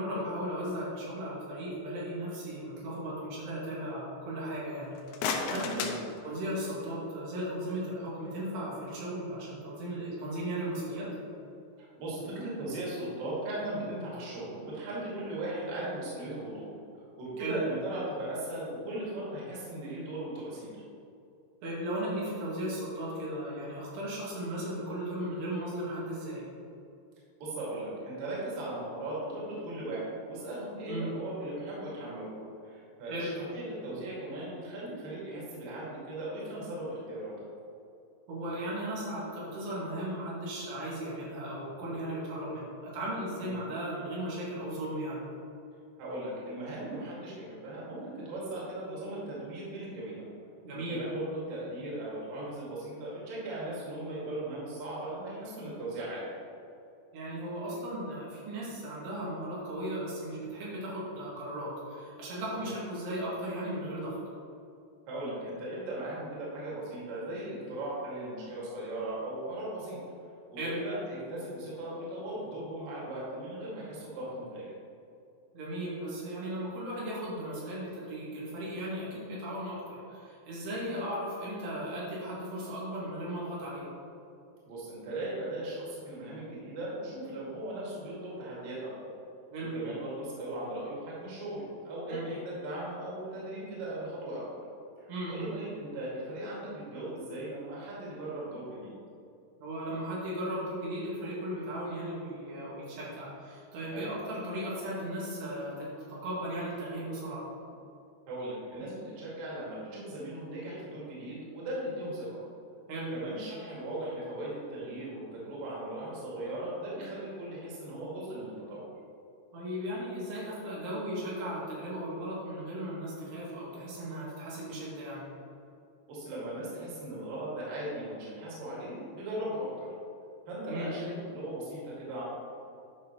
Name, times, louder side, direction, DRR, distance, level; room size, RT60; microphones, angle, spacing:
voice 1, 0.0-5.8 6.2-11.2 17.4-17.6 21.6-26.4 30.9-31.1 33.1-33.3 38.3-45.2 50.6-51.0 57.1-64.2 70.6-70.8 75.5-79.8 80.1-83.9 89.5-89.8 92.1-92.3 95.1-95.5 99.6-107.5 112.9-113.1 119.5-125.3 130.7-130.9, right 1 dB, 85° right, -7 dB, 3.9 m, -36 dB
sound 1, 4.8-6.9, left 5 dB, 80° left, 2.5 m, -35 dB
voice 2, 11.8-16.7 17.2-20.7 27.4-37.5 43.4-43.6 46.0-50.3 50.9-56.3 62.5-62.7 65.1-70.0 70.5-74.6 79.1-79.3 81.0-81.1 84.6-89.1 89.6-94.6 95.0-98.9 103.9-104.1 108.3-112.4 113.1-118.9 126.1-129.9 130.5-132.2, right 1 dB, 60° right, -6 dB, 3.3 m, -38 dB
11.5 x 5.4 x 2.9 m, 2.7 s
omnidirectional pair, 4.7 m